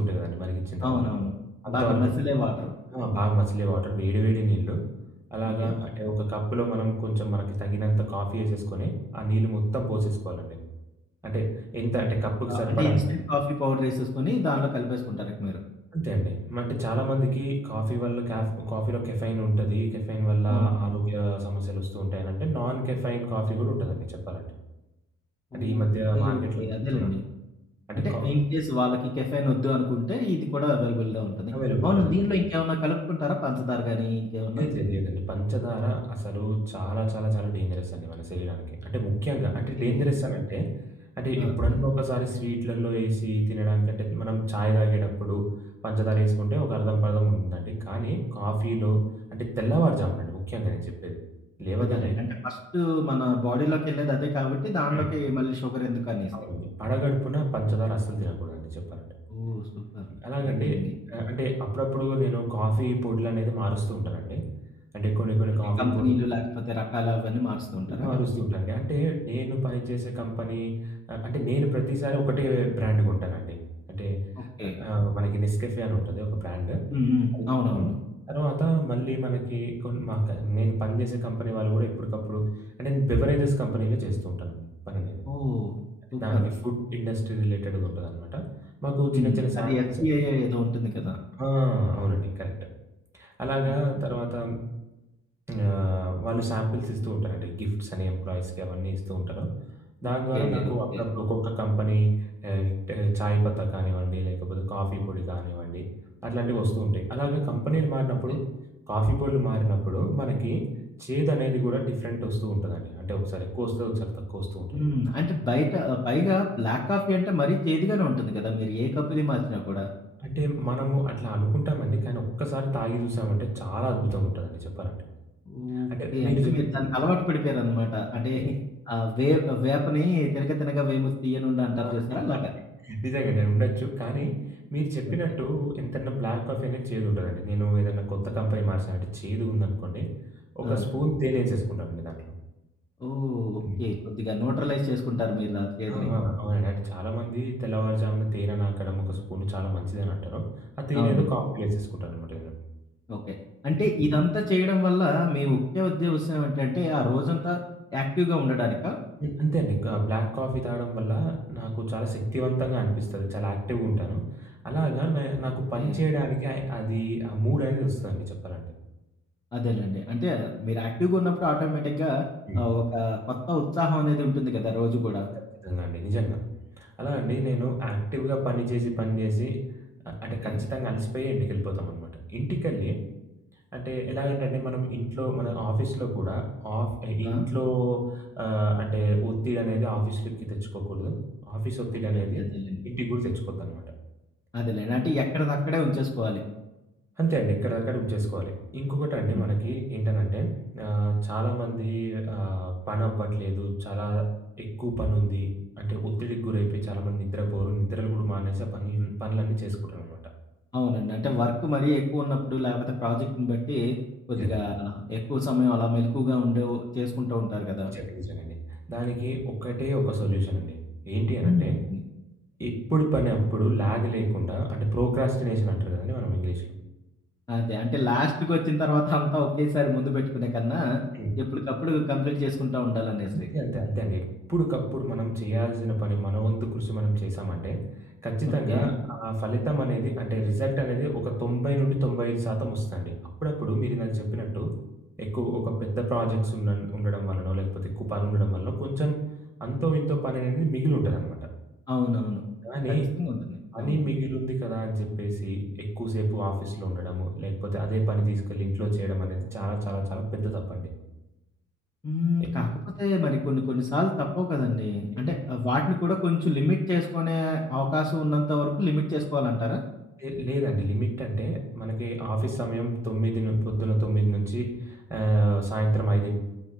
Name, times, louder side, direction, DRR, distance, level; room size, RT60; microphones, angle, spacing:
voice 1, 0.0-1.1 1.6-2.0 2.9-4.9 5.3-10.6 11.2-13.0 15.9-24.5 25.5-26.5 26.9-27.1 27.9-28.3 31.5-32.2 34.6-40.7 41.2-45.5 45.8-49.0 49.3-51.2 51.6-52.2 54.9-55.0 56.3-59.1 60.2-64.4 64.9-66.1 67.9-73.6 73.9-76.8 77.3-77.9 78.3-82.4 82.8-85.2 86.1-88.5 88.8-90.1 91.4-92.5 93.1-94.6 95.5-99.5 100.0-102.1 102.4-105.8 106.2-108.4 108.9-110.6 111.0-114.0 114.3-114.8 120.2-125.0 125.7-126.8 128.3-128.5 131.7-132.0 132.8-134.4 134.7-140.1 140.5-142.2 143.6-143.8 145.9-150.5 150.8-152.5 159.2-168.6 172.5-172.6 175.6-176.4 176.8-179.6 180.0-183.0 183.7-191.1 191.5-192.5 192.8-193.8 197.2-204.3 204.6-210.2 214.3-214.6 217.9-220.8 221.0-221.8 222.6-226.6 231.1-231.3 233.3-237.8 238.2-243.1 243.4-244.7 245.2-249.1 249.6-251.4 252.6-253.1 253.7-260.9 262.6-262.7 265.2-265.3 270.2-276.4, right 1 dB, 10° right, 1 dB, 1.1 m, -27 dB
voice 2, 0.8-1.3 1.7-2.7 5.4-5.7 12.5-15.6 20.5-20.7 25.5-25.8 26.1-27.2 28.0-31.5 31.8-34.7 39.8-40.1 41.4-41.5 51.8-56.3 59.3-59.7 59.9-60.1 60.4-60.9 65.8-68.1 74.4-74.8 76.9-77.9 85.3-85.8 86.1-86.5 89.1-91.2 100.0-101.0 114.7-119.9 125.5-128.5 128.9-132.5 140.6-140.9 143.0-146.1 150.9-151.3 153.1-153.3 153.6-157.6 157.9-159.0 165.8-166.0 169.5-172.2 172.5-175.3 180.4-180.6 187.2-187.4 192.1-192.8 194.5-196.4 199.3-199.4 210.7-214.0 214.3-217.9 221.4-222.0 227.5-231.0 231.4-233.5 238.5-238.9 251.9-252.4 253.2-254.0 262.0-262.7 263.0-269.8, left 2 dB, 15° left, -1 dB, 0.5 m, -26 dB
7.3 x 3.0 x 2.4 m, 0.97 s
cardioid pair, 90°, 30 cm